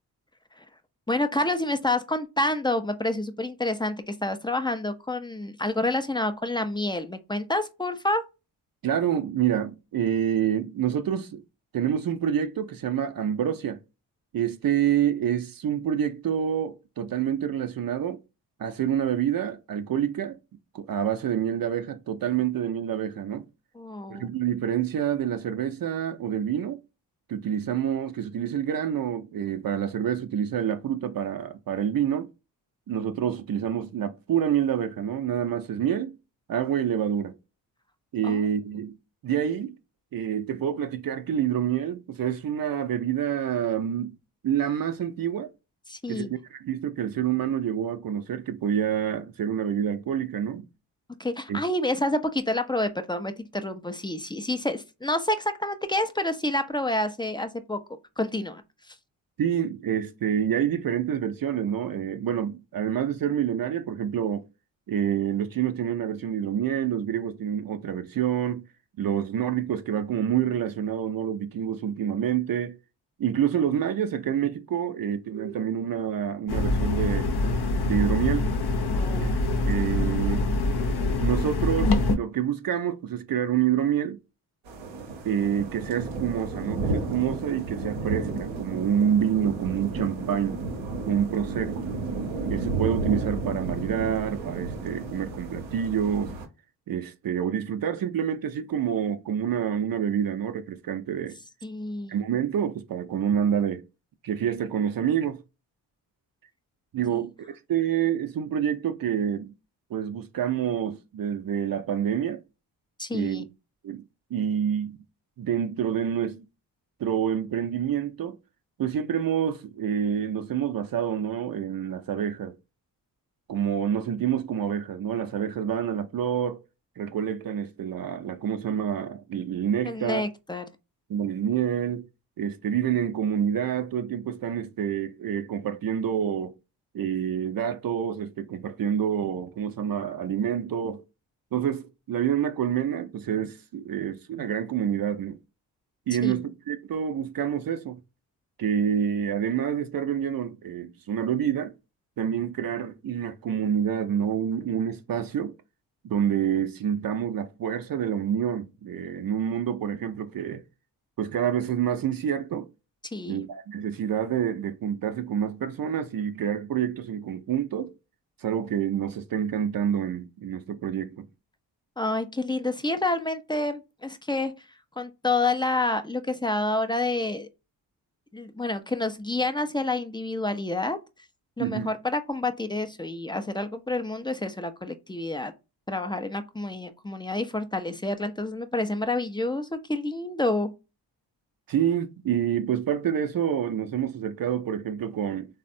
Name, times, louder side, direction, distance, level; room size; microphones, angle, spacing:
voice 1, 1.1-8.2 23.7-24.3 38.2-38.4 45.9-46.3 51.2-58.6 58.9-59.0 78.9-79.4 101.6-102.1 107.1-107.3 113.0-113.5 129.8-130.7 146.2-146.5 163.1-163.5 172.0-174.7 175.0-177.5 178.3-181.0 181.6-185.5 185.9-190.7, left 2 dB, 10° left, 0.4 m, -28 dB
voice 2, 8.8-11.4 11.7-13.8 14.3-18.2 18.6-20.4 20.7-23.4 24.1-26.8 27.3-32.3 32.9-36.2 36.5-37.3 38.1-38.9 39.2-39.8 40.1-44.2 44.4-45.5 46.1-50.6 51.5-51.6 59.4-64.4 64.9-68.6 69.0-72.8 73.2-77.3 77.8-78.5 79.2-79.3 79.7-80.5 81.2-84.2 85.2-90.6 91.1-91.9 92.5-96.3 96.9-101.4 102.1-103.8 104.2-105.4 106.9-109.5 109.9-112.4 113.1-113.4 113.8-114.0 114.3-115.0 115.4-116.4 117.0-118.4 118.8-122.5 123.5-126.6 127.0-130.2 131.1-132.1 132.4-136.5 136.9-141.0 141.5-145.4 146.1-148.0 148.6-151.7 152.2-155.5 156.0-160.6 161.2-162.7 163.3-167.9 168.4-171.3 181.6-181.9 191.7-195.5, right 9 dB, 50° right, 0.5 m, -27 dB
Squeaky Door, 76.5-82.2, left 2 dB, 55° left, 0.7 m, -25 dB
sound 1, 84.7-96.5, right 3 dB, 85° right, 0.7 m, -32 dB
3.4 x 2.1 x 2.5 m
supercardioid pair, 45°, 46 cm